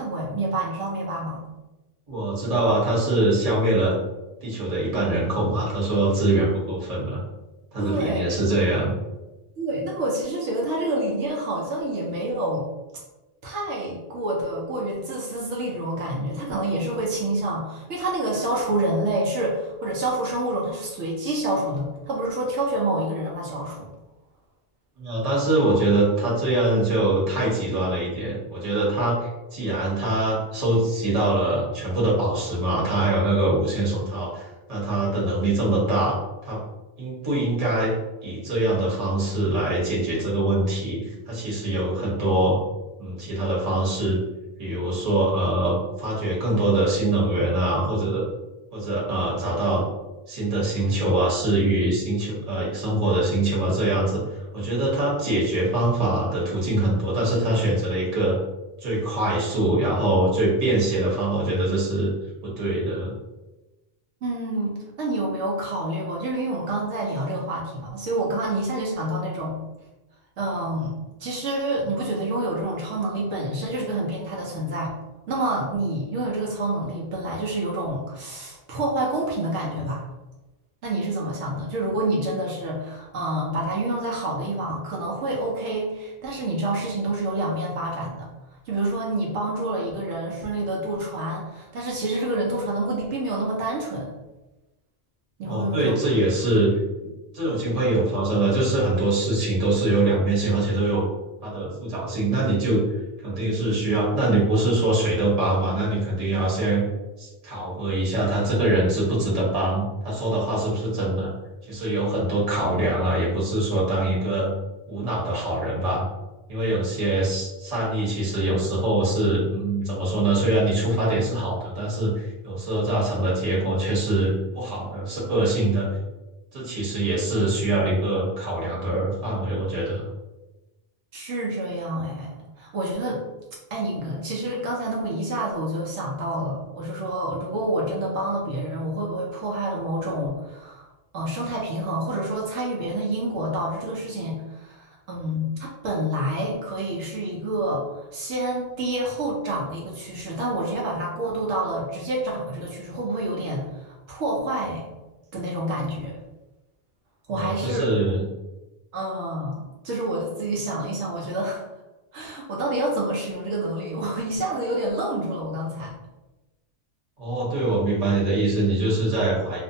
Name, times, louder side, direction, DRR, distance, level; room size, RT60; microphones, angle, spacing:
voice 1, 0.0-1.4 7.8-8.2 9.6-12.7 13.4-23.9 64.2-69.6 70.4-70.9 71.2-74.9 75.3-80.1 80.8-88.3 88.7-94.1 95.4-95.9 131.1-133.2 133.7-140.8 141.1-154.8 155.3-156.2 157.3-157.9 158.9-161.6 162.1-165.9, right 1 dB, 80° right, -3 dB, 0.9 m, -28 dB
voice 2, 2.1-3.9 4.4-7.2 7.7-8.9 25.0-36.6 37.0-37.9 38.2-42.6 43.0-44.2 44.6-48.2 48.7-49.8 50.3-58.4 58.8-62.1 62.4-63.1 95.4-96.7 97.3-101.0 101.4-102.8 103.2-106.8 107.2-111.3 111.7-114.5 114.9-116.0 116.5-125.9 126.5-130.1 157.3-158.2 167.2-169.6, right 2 dB, 35° right, -6 dB, 0.9 m, -23 dB
2.5 x 2.1 x 2.6 m, 1.1 s
omnidirectional pair, 1.2 m